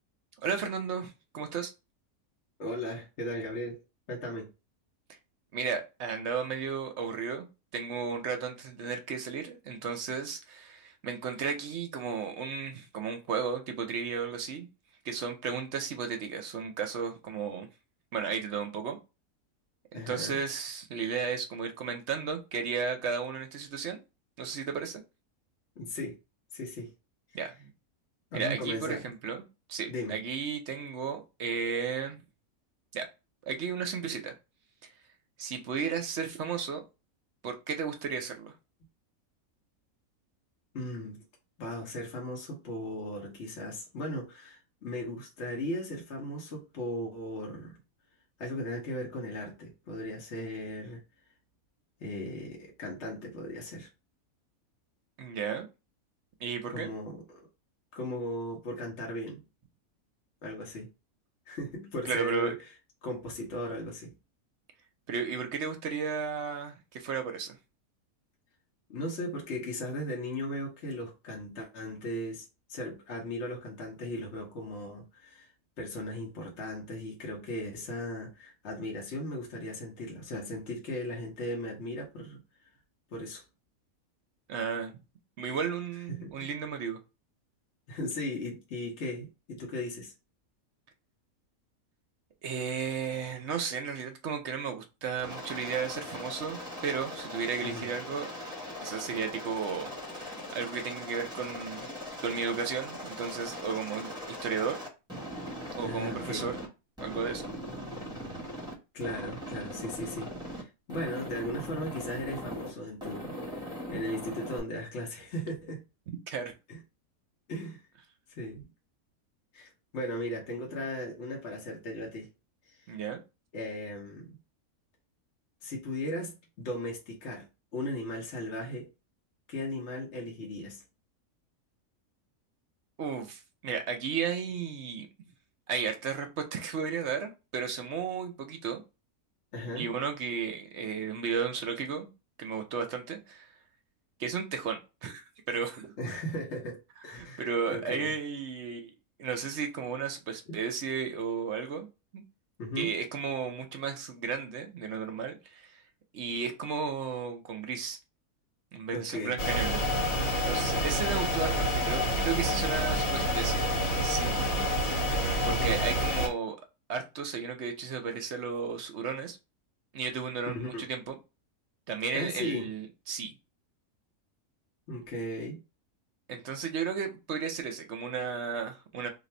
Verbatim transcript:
Hola Fernando, ¿cómo estás? Hola, ¿qué tal, Gabriel? Cuéntame. Mira, andaba medio aburrido, tengo un rato antes de tener que salir, entonces me encontré aquí como un, como un juego tipo trivia o algo así, que son preguntas hipotéticas, son casos como, bueno, ahí te todo un poco. Ajá. Entonces la idea es como ir comentando qué haría cada uno en esta situación, no sé si te parece. Sí, sí, sí. Ya, mira, Vamos a aquí por comenzar. ejemplo, sí, Dime. aquí tengo, eh, ya, aquí una simplecita. Si pudieras ser famoso, ¿por qué te gustaría hacerlo? Mm, Va a ser famoso por quizás, bueno, me gustaría ser famoso por algo que tenga que ver con el arte. Podría ser eh, cantante, podría ser. ¿Ya? ¿Y por qué? Como, como por cantar bien, algo así. Por Claro, ser pero, compositor, algo así. pero ¿y por qué te gustaría que fuera por eso? No sé, porque quizás desde niño veo que los cantantes, o sea, admiro a los cantantes y los veo como personas importantes y creo que esa admiración me gustaría sentirla, o sea, sentir que la gente me admira por, por eso. Ah, igual un, un lindo motivo. Sí, ¿y, y qué? ¿Y tú qué dices? Eh, no sé, en realidad como que no me gusta mucho la idea de ser famoso, pero si tuviera que elegir Mm, algo, quizás sería tipo algo que tenga que ver con, con mi educación, entonces, o como historiador, o como ah, ok, profesor, algo de eso. claro, claro, sí, sí, sí. Bueno, de alguna forma quizás eres famoso en tu, en el instituto donde das clase. Claro. Sí. Bueno, mira, tengo otra, una para hacerte yo a ti. ¿Ya? Em, Si pudieras domesticar un animal salvaje, ¿qué animal elegirías? Uf, mira, aquí hay, hay hartas respuestas que podría dar, pero sé muy poquito. Y Ajá. bueno, que eh, un video de un zoológico que me gustó bastante, que es un tejón. Pero, pero Ok. hay, no sé si es como una subespecie o algo, que Ujú. es como mucho más grande de lo normal y es como con gris en vez de Ok. ser blanca y negro. Entonces, ese me gustó bastante. Creo, creo que sí es una subespecie en sí. Porque hay como hartos, hay uno que de hecho se parece a los hurones, y yo tuve un hurón mucho Ujú. tiempo. También el, Ah, sí. el sí. Ok. Entonces yo creo que podría ser ese, como una, una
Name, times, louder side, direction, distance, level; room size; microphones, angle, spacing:
voice 1, 0.4-1.7 5.5-7.5 7.7-14.7 15.0-17.7 18.1-19.0 19.9-24.0 24.4-25.0 27.3-27.7 28.3-29.4 29.7-32.2 32.9-33.1 33.5-34.3 35.4-36.8 37.4-38.5 55.2-55.7 56.4-56.9 62.0-62.5 65.1-67.6 84.5-84.9 85.4-87.0 92.4-98.3 98.8-99.9 100.5-101.9 102.2-104.8 105.7-106.5 107.0-107.5 116.3-116.5 122.9-123.2 133.0-135.3 135.7-138.8 139.8-142.1 142.4-143.5 144.2-145.9 147.2-148.9 149.2-152.2 152.8-155.8 156.1-158.0 158.7-159.8 160.5-165.1 165.5-166.6 166.9-169.4 169.9-171.2 171.9-173.3 176.3-179.1, right 6 dB, 60° right, 0.8 m, -34 dB
voice 2, 2.6-3.8 4.1-4.5 19.9-20.4 25.8-26.2 26.5-26.9 28.3-29.1 29.9-30.2 40.7-41.2 41.6-47.8 48.4-51.0 52.0-53.9 56.7-57.4 57.9-59.4 60.4-60.9 61.5-62.5 63.0-64.1 68.9-75.5 75.8-82.4 83.1-83.4 86.1-86.5 87.9-90.1 97.6-97.9 105.8-106.5 108.9-115.8 116.7-116.8 117.5-117.8 118.4-118.6 119.5-122.3 122.7-122.8 123.5-124.4 125.6-127.5 127.7-128.9 129.5-130.8 139.5-139.9 146.0-148.1 150.5-150.6 152.6-152.9 158.9-159.4 165.4-165.8 170.5-170.9 172.1-172.7 174.9-175.6, left 1 dB, 55° left, 1.1 m, -37 dB
Aircraft, 95.2-106.7 107.0-108.7 109.0-110.6 110.9-112.7 113.0-114.6, equal, 5° right, 1.0 m, -40 dB
sound 1, 159.4-166.3, equal, 70° left, 1.5 m, -28 dB
2.6 x 2.5 x 4.2 m
omnidirectional pair, 1.5 m